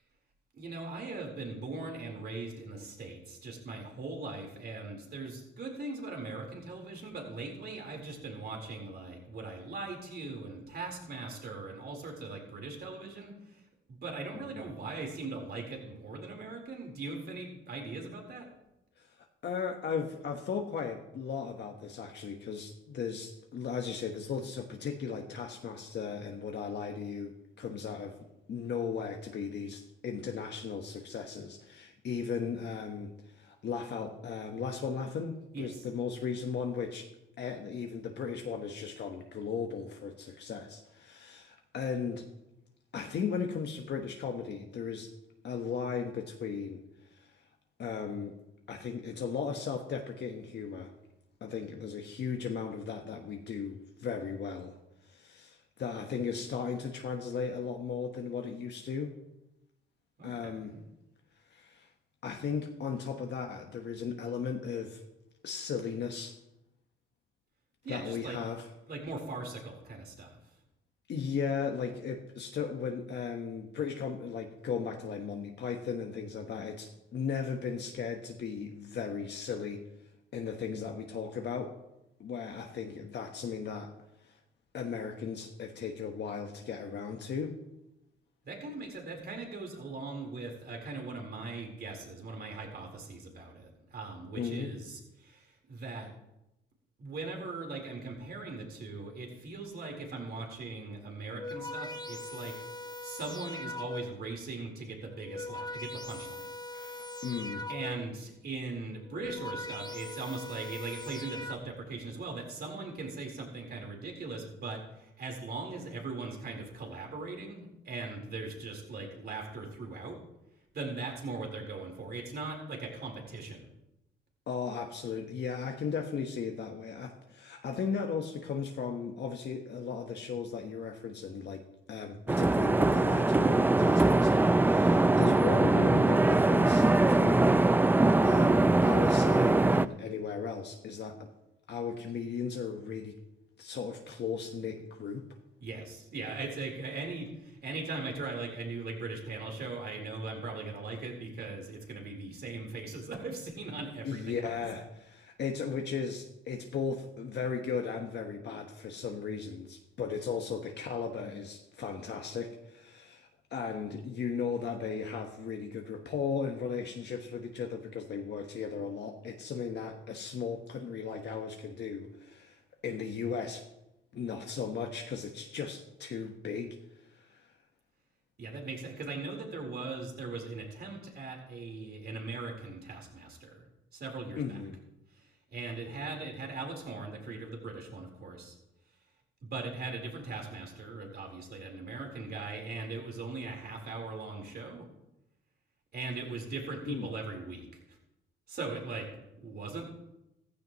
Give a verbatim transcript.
You know, I have been born and raised in the States just my whole life, and there's good things about American television, but lately I've just been watching like Would I Lie to You and Taskmaster and all sorts of like British television, but I don't really know why I seem to like it more than American. Do you have any ideas about that? Uh, I've I've thought quite a lot about this actually because there's, as you say, there's lots of stuff, particularly like Taskmaster and Would I Lie to You comes out of nowhere to be these international successes. Even um, Laugh Out, um, Last One Laughing Yes. was the most recent one, which uh, even the British one has just gone global for its success. And I think when it comes to British comedy, there is a line between um, I think it's a lot of self-deprecating humor. I think there's a huge amount of that that we do very well. That I think is starting to translate a lot more than what it used to. Um, I think on top of that, there is an element of silliness Yeah, that just we like have. like more farcical kind of stuff. Yeah, like it st- when um British com like going back to like Monty Python and things like that, it's never been scared to be very silly in the things that we talk about. Where I think that's something that Americans have taken a while to get around to. That kind of makes it, that kind of goes along with uh, kind of one of my guesses, one of my hypotheses about it, um, which Mm. is that whenever like I'm comparing the two, it feels like if I'm watching American stuff, it's like someone is always racing to get the biggest laugh, to get the punchline. Mm. And in British sort of stuff, it's almost like it, like it plays into the self-deprecation as well, that someone can say something kind of ridiculous, but as long as everyone's kind of collaborating and there's just like laughter throughout, then that's more what they're going for. It's not like a competition. Oh, absolutely. Yeah, I can definitely see it that way. I, I think that also comes from obviously a lot of the shows that you're referencing, like um, anywhere else, is that our comedians are a really sort of close knit group. Yes, yeah. It's like any anytime I try like a new like British panel show, I know I'm probably gonna like it because it's gonna be the same faces that I've seen on everything else. Yeah, it's which is it's both very good and very bad for some reasons, but it's also the caliber is fantastic, and you know that they have really good rapport and relationships with each other because they work together a lot. It's something that a small country like ours can do. In the U S, not so much because it's just too big. Yeah, that makes sense. Because I know that there was there was an attempt at a an American Taskmaster several years back, Mhm. and it had it had Alex Horne, the creator of the British one, of course, but it had a different Taskmaster. Obviously, it had an American guy, and it was only a half hour long show, and it was different people every week, so it like wasn't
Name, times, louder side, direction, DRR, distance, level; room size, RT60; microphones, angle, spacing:
voice 1, 0.5-13.6 13.9-18.5 35.5-35.8 60.2-60.8 67.8-68.4 68.9-70.4 88.4-96.1 97.0-102.5 103.0-106.5 107.7-120.1 120.7-123.7 145.6-154.6 178.4-183.6 183.9-184.6 185.1-188.6 189.4-194.9 195.9-198.0 198.5-199.1 199.4-199.9, right 3 dB, 55° right, 0 dB, 4.2 m, -40 dB
voice 2, 19.4-28.2 28.5-37.1 37.4-42.2 42.9-45.1 45.4-46.8 47.1-47.3 47.8-48.4 48.7-50.9 51.4-54.8 55.0-59.2 60.2-60.7 61.5-61.9 62.2-65.0 65.4-66.4 67.9-68.7 71.1-79.8 80.3-81.8 82.2-83.9 84.2-84.4 84.7-87.6 94.3-94.7 106.7-107.7 124.5-131.6 131.9-137.5 138.2-141.3 141.7-143.2 143.6-145.2 154.0-173.7 174.1-176.8 177.1-177.5 184.4-184.8 196.9-197.1, left 6 dB, 60° left, 3 dB, 1.3 m, -36 dB
sound 1, 101.3-104.3 105.1-108.2 109.0-111.6, left 1 dB, 20° left, 1.0 m, -41 dB
sound 2, 132.3-139.9, right 2 dB, 10° right, 0.4 m, -23 dB
15.0 x 15.0 x 3.1 m, 0.89 s
cardioid pair, 90°, 20 cm